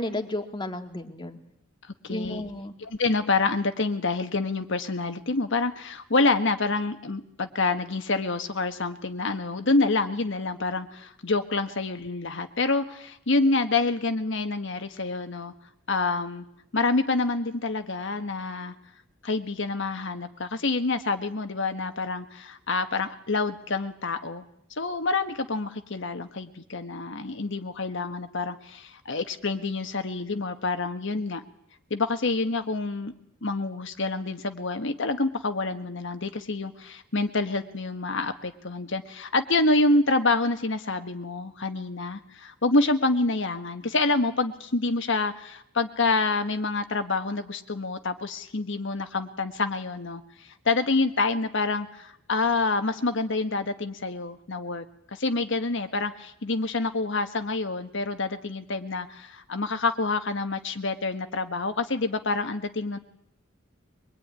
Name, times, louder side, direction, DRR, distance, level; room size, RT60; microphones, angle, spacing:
voice 1, 0.0-1.4 2.1-2.7, left 1 dB, 25° left, 6 dB, 2.1 m, -33 dB
voice 2, 2.0-2.4 2.8-15.5 15.9-16.4 16.7-18.7 19.2-24.4 24.8-31.4 31.9-33.1 33.4-54.8 55.1-63.0, left 3 dB, 60° left, 8 dB, 1.5 m, -27 dB
23.5 x 22.0 x 9.6 m, 0.76 s
head